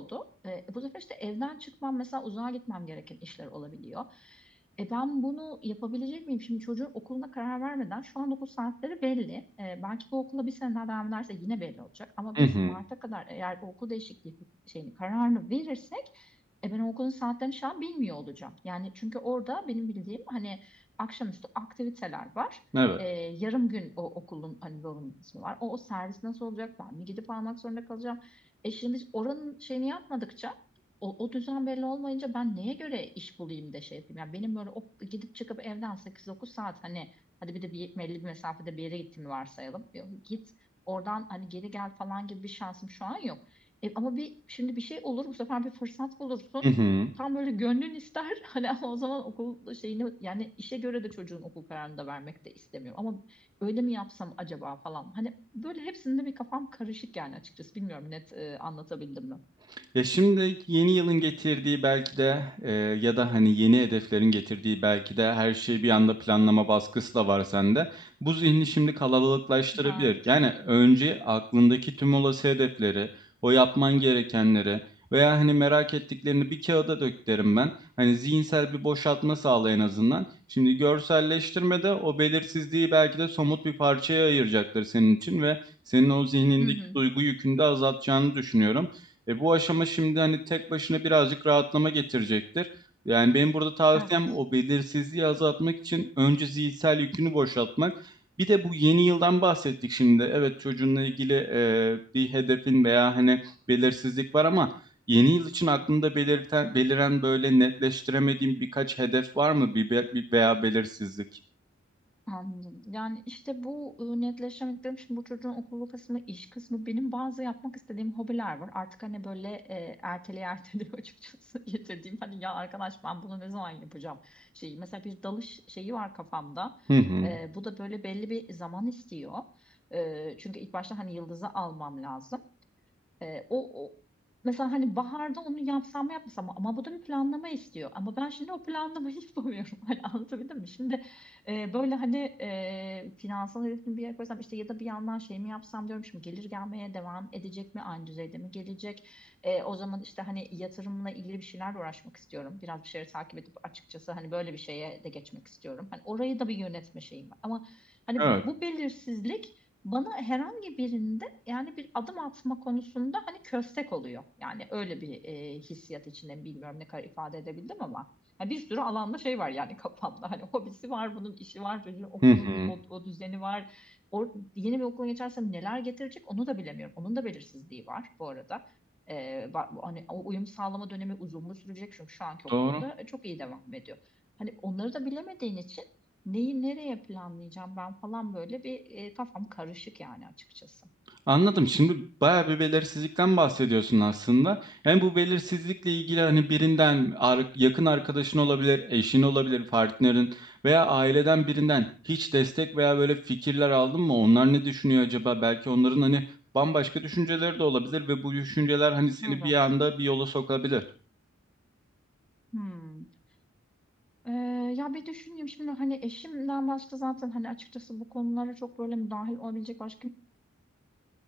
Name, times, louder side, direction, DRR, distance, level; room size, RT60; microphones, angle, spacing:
voice 1, 0.0-14.3 14.7-16.3 16.6-22.6 23.0-30.5 31.0-37.1 37.4-40.4 40.9-43.4 43.8-46.7 47.2-59.4 69.8-70.5 86.6-87.0 93.9-94.2 112.3-126.7 127.2-132.4 133.2-133.9 134.4-153.4 153.9-159.5 159.8-168.0 168.4-178.6 179.1-184.0 184.4-185.8 186.2-190.7 209.2-209.5 212.5-213.1 214.2-220.1, equal, 5° left, 9 dB, 1.5 m, -36 dB
voice 2, 12.3-12.7 22.7-23.0 46.6-47.1 59.9-74.8 75.1-77.7 78.0-85.6 85.9-92.7 93.1-98.1 98.4-104.7 105.1-111.2 126.9-127.4 158.2-158.4 172.2-172.7 182.5-182.8 191.3-206.2 206.5-210.8, right 1 dB, 20° right, 9 dB, 1.0 m, -24 dB
20.5 x 13.0 x 3.8 m, 0.35 s
head